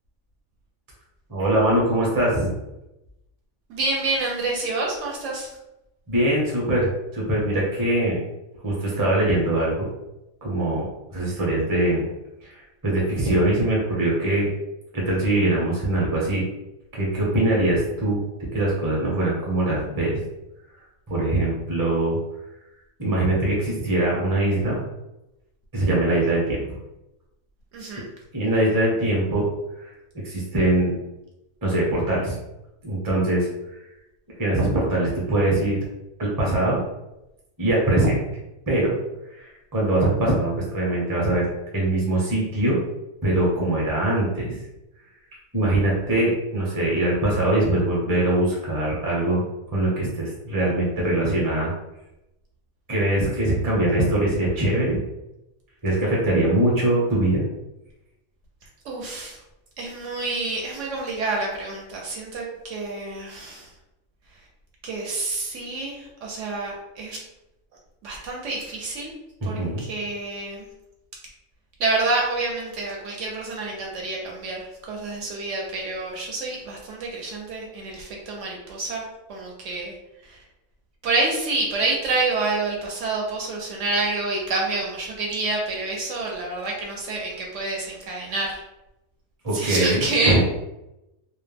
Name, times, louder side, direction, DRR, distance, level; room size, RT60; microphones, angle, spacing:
voice 1, 1.3-2.5 6.1-8.2 8.6-9.9 10.4-12.1 12.4-12.5 12.8-14.5 14.9-16.4 16.9-18.2 18.5-20.2 21.1-22.2 23.0-24.8 25.7-26.8 28.3-29.5 30.2-30.9 31.6-32.4 32.8-33.5 34.4-35.8 36.2-36.8 37.6-38.2 38.7-38.9 39.4-41.5 41.7-42.8 43.2-44.6 45.5-49.4 49.7-51.7 52.9-55.0 55.8-57.4 69.4-69.8 89.4-90.4, right 1 dB, 20° right, -4 dB, 0.6 m, -22 dB
voice 2, 3.7-5.5 27.7-28.0 58.9-59.4 59.8-63.7 64.8-67.2 68.0-69.1 69.4-70.7 71.8-79.0 79.3-79.9 80.3-80.4 81.0-88.6 89.5-90.4, right 3 dB, 70° right, -1 dB, 0.9 m, -28 dB
2.4 x 2.0 x 3.3 m, 0.93 s
omnidirectional pair, 1.4 m